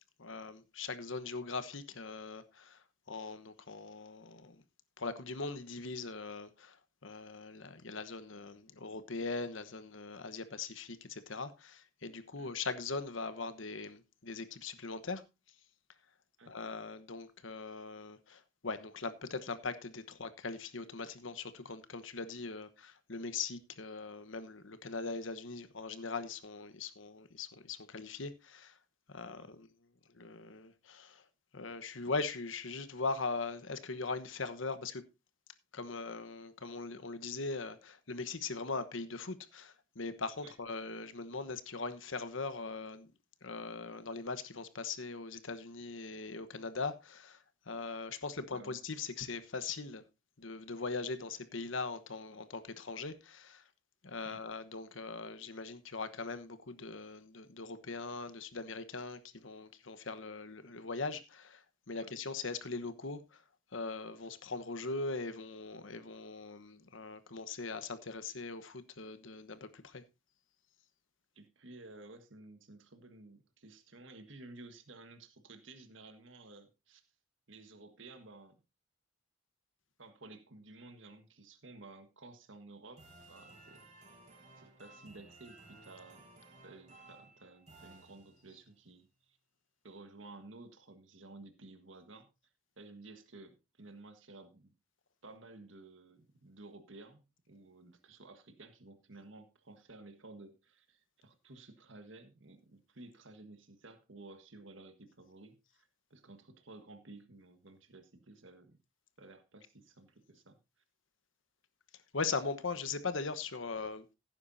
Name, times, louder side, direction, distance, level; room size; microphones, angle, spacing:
voice 1, 0.2-4.6 5.0-6.8 7.0-15.2 16.5-28.8 29.1-29.7 30.1-31.2 31.5-35.0 35.7-43.1 43.4-47.4 47.7-50.0 50.4-53.6 54.0-63.4 63.7-70.0 112.1-114.0, left 4 dB, 80° left, 1.2 m, -40 dB
voice 2, 71.3-77.0 77.5-78.5 80.0-83.9 84.6-86.3 86.6-89.4 89.8-92.3 92.8-94.7 95.2-108.8 109.2-110.6, right 2 dB, 70° right, 1.6 m, -54 dB
sound 1, 83.0-88.7, right 2 dB, 35° right, 4.7 m, -57 dB
16.0 x 9.6 x 2.7 m
head